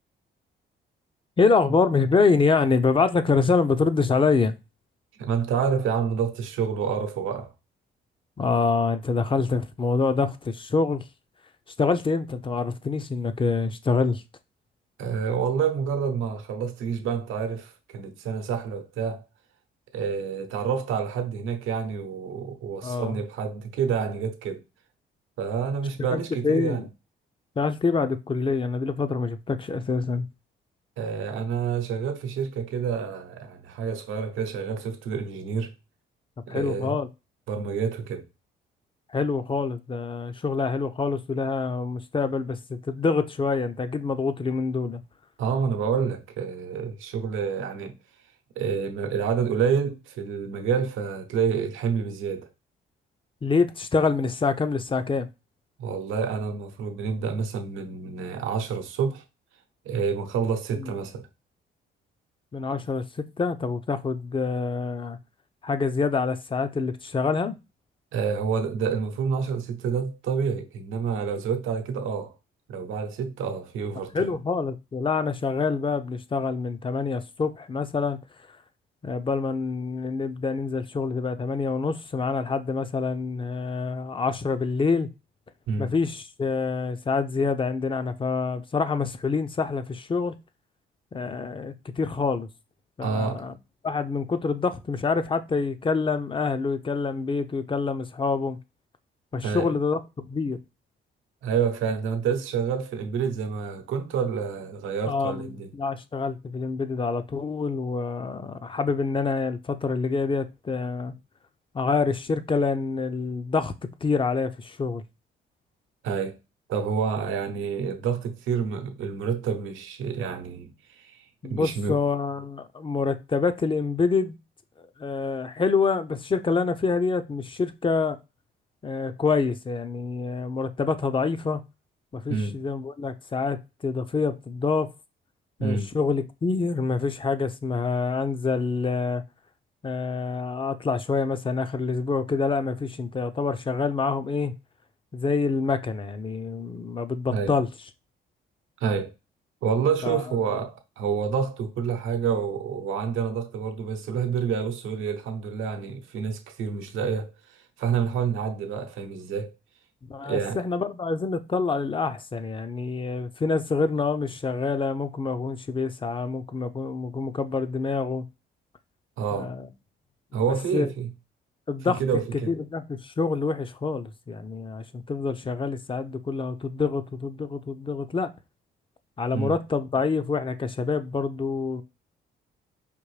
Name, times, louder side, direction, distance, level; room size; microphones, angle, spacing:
voice 1, 1.4-4.5 8.4-11.0 11.8-14.2 22.8-23.2 26.1-26.9 27.6-30.3 36.5-37.1 39.1-45.0 53.4-55.3 60.7-60.9 62.5-65.2 65.6-67.6 74.1-78.2 79.0-85.1 85.8-90.3 91.1-92.5 93.0-93.6 93.8-98.6 99.3-100.6 105.1-111.1 111.7-113.7 114.0-115.0 121.4-124.4 124.8-128.2 128.8-131.6 132.1-134.9 135.6-139.2 139.8-144.5 145.1-147.7 150.0-150.2 160.1-168.2 169.3-169.7 170.3-170.4 170.7-170.9 171.7-172.0 172.5-178.3 179.2-181.8, left 4 dB, 25° left, 0.5 m, -26 dB
voice 2, 5.2-7.5 15.0-19.2 19.9-24.6 25.4-26.9 31.0-35.7 36.5-37.0 37.5-38.2 45.4-48.0 48.6-52.5 55.8-59.2 59.8-61.3 68.1-72.3 72.7-74.3 85.7-85.9 93.0-93.4 99.4-99.7 101.4-105.7 116.0-116.4 116.7-121.2 121.5-122.0 132.3-132.6 135.6-135.9 147.3-147.5 148.8-149.1 149.6-159.5 160.2-160.6 169.2-169.5 170.3-171.1 172.0-172.5 179.3-179.6, right 6 dB, 85° right, 0.9 m, -28 dB
5.1 x 2.6 x 3.2 m
cardioid pair, 90°, 20 cm